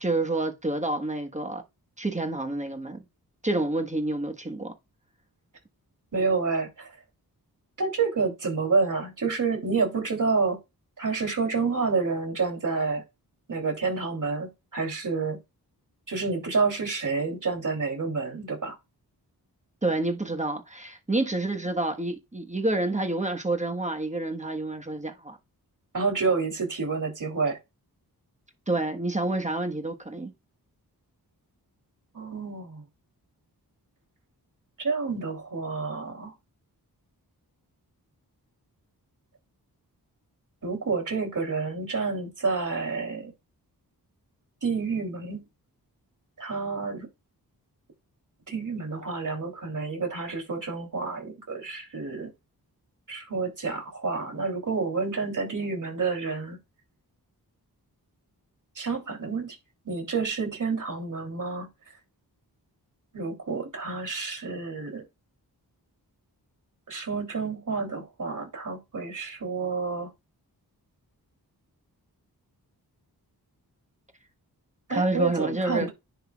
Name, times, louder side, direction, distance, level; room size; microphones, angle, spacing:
voice 1, 0.0-1.6 2.0-3.0 3.4-4.7 19.8-25.4 28.7-30.3 74.9-75.9, right 2 dB, 20° right, 1.3 m, -28 dB
voice 2, 6.1-6.9 7.8-10.6 11.0-13.0 13.5-15.4 16.1-18.7 25.9-27.6 32.1-32.8 34.8-36.3 40.6-43.3 44.6-45.4 46.4-47.1 48.5-52.3 53.1-56.6 58.8-59.6 59.8-61.7 63.1-65.0 66.9-70.1 74.9-75.9, right 4 dB, 50° right, 3.2 m, -29 dB
9.9 x 5.9 x 2.4 m
wide cardioid pair, 85°, 39 cm